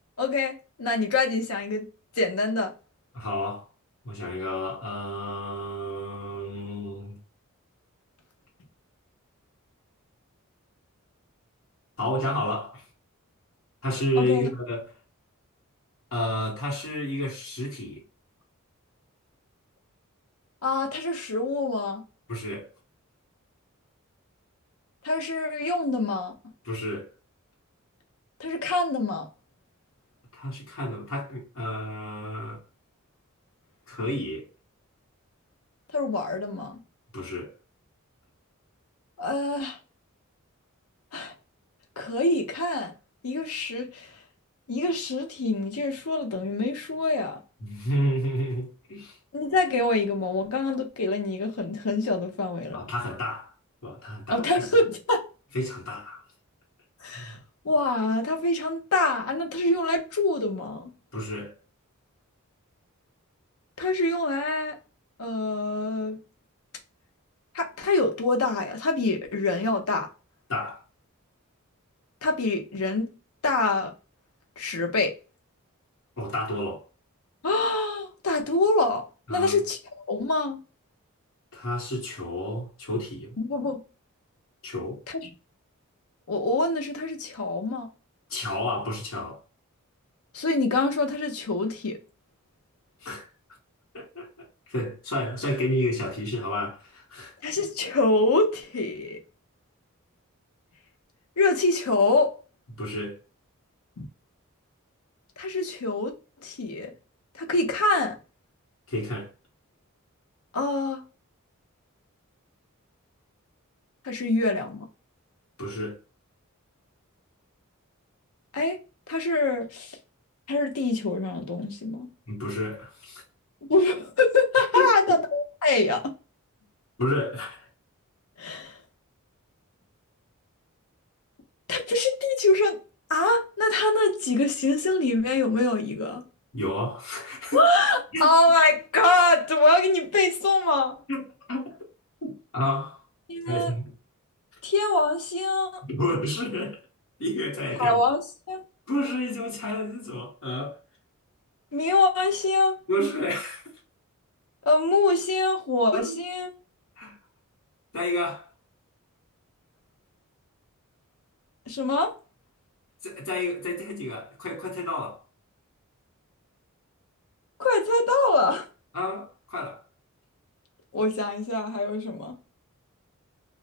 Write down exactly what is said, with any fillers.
OK，那你抓紧想一个简单的。好，我想一个，嗯，好，我想好了，它是一 OK，个，呃，它是一个实体，啊，它是食物吗？不是，它是用的吗？不是，它是看的吗？它是看的，它，呃，可以，它是玩儿的吗？不是，呃，可以看一个实一个实体，你这说了等于没说呀。你再给我一个嘛，我刚刚都给了你一个很很小的范围啊，了。它很大，啊，它很哦，大，它很大，非常大，哇，它非常大啊，那它是用来住的吗？不是，它是用来，呃，它它有多大呀？它比人要大，大，它比人大十倍哦，大多了，啊，大多了。那它是嗯，球吗？它是球，球体，不不，球，它是我我问的是它是桥吗？桥啊，不是桥，所以你刚刚说它是球体，对，算算给你一个小提示，好吧？它是球体，热气球，不是，它是球体，它可以看可以看，啊，它是月亮吗？不是，哎，它是它是地球上的东西吗？嗯不是，不是，那它太阳，不是，它不是地球上啊？那它那几个行星里面有没有一个有啊，？Oh my god！我要给你背诵吗？啊，猜猜，天天王星、不是，一个猜海掉，王星、不是，你怎么猜的？这怎么？呃，冥王星、不是，呃木星、火星、再一个，什么？再再一个，再猜几个，快快猜到了，快猜到了！啊，快了，我想一下还有什么？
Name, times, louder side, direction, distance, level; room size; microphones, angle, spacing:
voice 1, 0.2-1.9 2.2-2.7 14.2-14.5 20.6-22.0 25.0-26.3 28.4-29.3 35.9-36.7 39.2-39.8 41.1-41.3 42.0-42.9 43.2-44.1 44.7-47.4 49.3-52.8 54.3-55.2 57.0-57.4 57.6-60.9 63.8-64.8 65.2-66.2 67.5-70.1 72.2-73.1 73.4-73.9 74.6-75.1 77.4-79.0 79.3-79.8 80.1-80.6 83.4-83.8 86.3-87.9 90.3-92.0 97.4-99.2 101.4-102.4 104.0-104.1 105.4-106.1 106.4-106.9 107.4-108.2 110.5-111.0 114.0-114.8 118.5-118.8 119.1-120.0 120.5-122.1 123.7-126.0 128.4-128.7 131.7-132.8 133.1-136.2 137.5-140.9 143.3-143.7 144.6-145.8 147.8-148.6 151.7-152.8 154.7-156.5 161.7-162.1 167.6-168.7 170.9-172.3, left 2 dB, 90° left, 0.7 m, -24 dB
voice 2, 3.1-3.7 4.0-7.2 12.0-12.9 13.8-14.9 16.1-18.0 22.3-22.7 26.6-27.1 30.3-32.6 33.9-34.5 37.1-37.6 47.6-49.2 52.7-53.5 53.8-54.5 55.5-56.2 57.1-57.4 61.1-61.5 70.5-70.8 76.2-76.8 79.3-79.6 81.5-83.4 84.6-85.0 88.3-89.4 93.0-93.3 93.9-97.3 102.7-103.2 108.9-109.3 115.6-116.0 122.3-123.2 124.7-125.2 127.0-127.7 136.5-137.6 138.1-138.3 141.1-141.8 142.2-143.0 143.4-143.9 145.9-146.8 147.2-148.0 148.9-150.7 152.9-153.7 155.9-156.2 157.0-157.2 157.9-158.5 163.0-165.2 168.9-169.8, left 1 dB, 65° left, 0.9 m, -30 dB
2.4 x 2.0 x 2.7 m
head